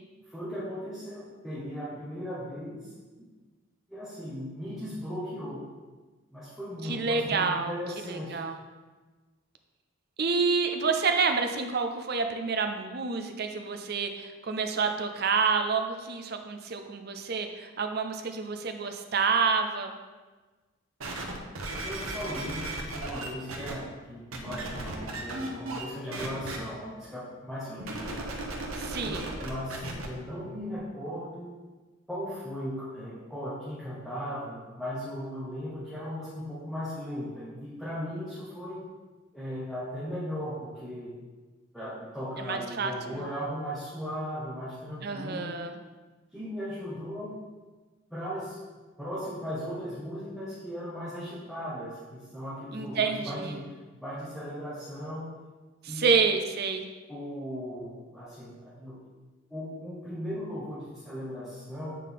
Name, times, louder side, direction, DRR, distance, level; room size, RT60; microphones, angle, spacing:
voice 1, 0.2-3.0 3.9-5.6 6.3-8.4 21.8-28.5 29.0-31.6 32.1-38.8 39.3-41.1 41.7-45.5 46.3-47.3 48.1-48.6 49.0-55.3 55.9-56.1 57.1-59.0 59.5-61.9, equal, ahead, -11 dB, 1.2 m, -37 dB
voice 2, 6.9-7.7 8.1-8.6 10.2-19.9 28.8-29.2 42.4-42.9 45.0-45.7 52.7-53.5 55.8-56.9, right 5 dB, 50° right, 6 dB, 0.5 m, -28 dB
sound 1, 21.0-23.7 24.3-25.8 26.1-26.6 27.8-30.1 30.7-30.8, right 2 dB, 85° right, 1.0 m, -36 dB
8.3 x 4.2 x 3.6 m, 1.3 s
head